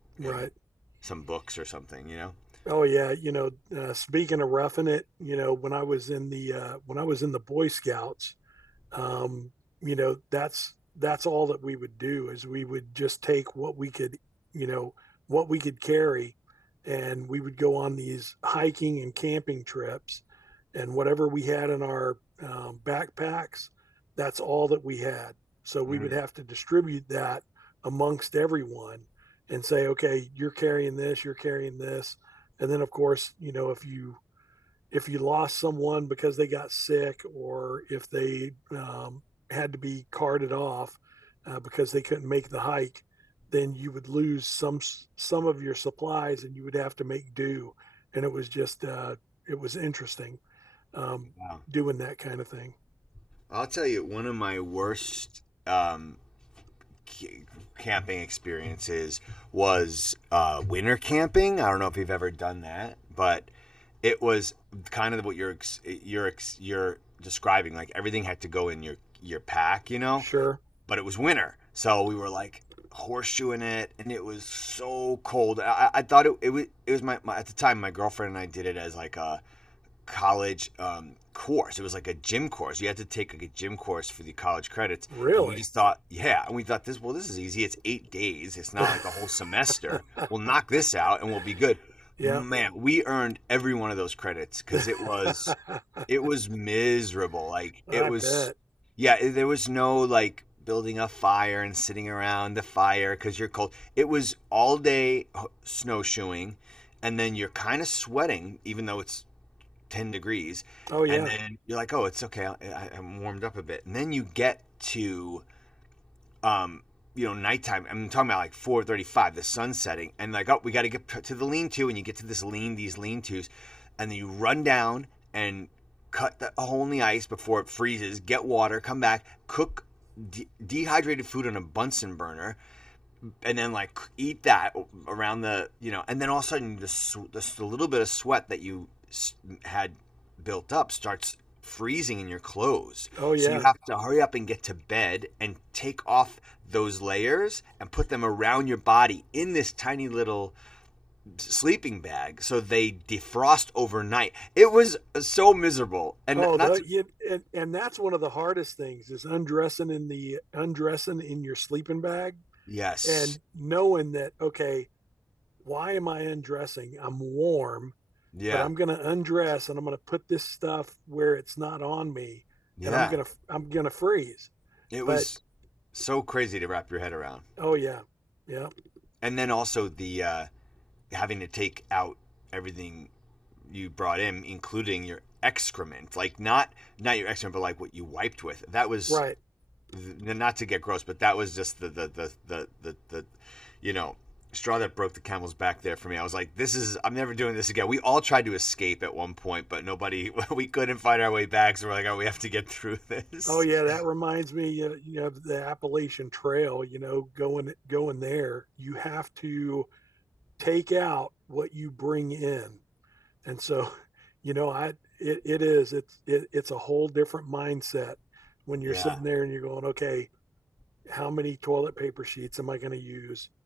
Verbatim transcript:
Right. Some books or something, you know? Oh yeah, you know, uh, speaking of roughing it, you know, when I was in the uh, when I was in the Boy Scouts, um, you know, that's that's all that we would do is we would just take what we could, you know, what we could carry, and we would go on these hiking and camping trips, and whatever we had in our um, backpacks, that's all that we had. So we mm-hmm. would have to distribute that amongst everyone and say, okay, you're carrying this, you're carrying this. And then of course, you know, if you, if you lost someone because they got sick, or if they um, had to be carted off uh, because they couldn't make the hike, then you would lose some, some of your supplies and you would have to make do. And it was just, uh, it was interesting um, wow. doing that kind of thing. I'll tell you, one of my worst um, camping experiences was uh, winter camping. I don't know if you've ever done that, but it was kind of what you're you're you're describing. Like everything had to go in your your pack, you know. Sure. But it was winter, so we were like horseshoeing it, and it was so cold. I, I thought it it was it was my, my at the time my girlfriend and I did it as like a college um, course. It was like a gym course. You had to take like a gym course for the college credits. Really? And we just thought, yeah. And we thought this, well, this is easy. It's eight days. It's not like a whole semester. We'll knock this out and we'll be good. Yeah. Man, we earned every one of those credits because it was, it was miserable. Like it I was, bet. yeah, there was no like building a fire and sitting around the fire because you're cold. It was all day snowshoeing, and then you're kind of sweating, even though it's ten degrees. Oh yeah. And then you're like, oh, it's okay. I, I'm warmed up a bit. And then you get to, um, you know, nighttime. I'm talking about like four thirty-five, the sun's setting, and like, oh, we got to get to the lean-to, and you get to this lean, these lean-tos, and then you run down and cut the, a hole in the ice before it freezes, get water, come back, cook de- dehydrated food on a Bunsen burner, and then like eat that around the, you know, and then all of a sudden this, this a little bit of sweat that you had built up starts freezing in your clothes. Oh yeah. So you have to hurry up and get to bed and take off those layers and put them around your body in this tiny little sleeping bag so they defrost overnight. It was so miserable. And oh, that's the, and, and that's one of the hardest things is undressing in the undressing in your sleeping bag. Yes. And knowing that, okay, why am I undressing? I'm warm. Yeah. But I'm going to undress and I'm going to put this stuff where it's not on me. Yeah. And I'm going to, I'm going to freeze. It but, was so crazy to wrap your head around. Oh yeah. Yeah. And then also the, uh, having to take out everything you brought in, including your excrement, like not, not your excrement, but like what you wiped with. That was right. Th- not to get gross, but that was just the, the, the, the, the, the you know, straw that broke the camel's back there for me. I was like, this is, I'm never doing this again. We all tried to escape at one point, but nobody, we couldn't find our way back. So we're like, oh, we have to get through this. Oh yeah. That reminds me, uh, you know, the Appalachian Trail, you know, going, going there, you have to take out what you bring in. And so, you know, I, it, it is, it's, it, it's a whole different mindset when you're yeah. sitting there and you're going, okay, how many toilet paper sheets am I going to use?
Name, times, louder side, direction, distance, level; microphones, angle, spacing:
voice 1, 0.2-0.5 2.6-8.3 8.9-9.5 9.8-14.2 14.5-14.9 15.3-16.3 16.8-20.2 20.7-23.7 24.2-25.3 25.6-29.0 29.5-34.2 34.9-39.2 39.5-40.9 41.4-42.9 43.5-49.2 49.5-50.4 50.9-51.3 51.7-52.7 70.2-70.6 85.1-85.7 88.8-89.6 89.9-90.5 91.3-91.5 92.2-92.4 94.7-96.1 97.9-98.5 110.9-111.3 143.2-143.7 156.4-162.4 163.0-164.8 165.6-167.9 168.5-172.4 172.8-173.2 173.5-174.5 175.1-175.3 177.6-178.0 178.5-178.7 189.1-189.3 203.4-209.9 210.6-212.8 213.4-220.3 221.0-223.5, right 3 dB, 60° right, 5.0 m, -29 dB
voice 2, 1.0-2.3 25.9-26.2 51.4-51.6 53.5-55.3 55.7-56.2 57.1-63.7 64.0-69.0 69.2-70.2 70.9-72.5 72.9-79.4 80.1-90.0 90.3-91.9 92.2-95.5 96.1-98.5 99.0-100.3 100.7-109.2 109.9-115.4 116.4-116.8 117.1-125.1 125.3-125.7 126.1-129.7 130.2-132.9 133.2-140.0 140.4-141.3 141.6-150.8 151.3-156.7 162.7-163.4 168.3-168.7 172.8-173.1 174.9-175.3 175.9-177.4 179.2-180.5 181.1-182.1 182.5-183.1 183.6-189.2 189.9-194.1 194.5-203.6 203.9-204.0 218.8-219.2, left 1 dB, 10° left, 3.2 m, -28 dB
cardioid pair, 55°, 6 cm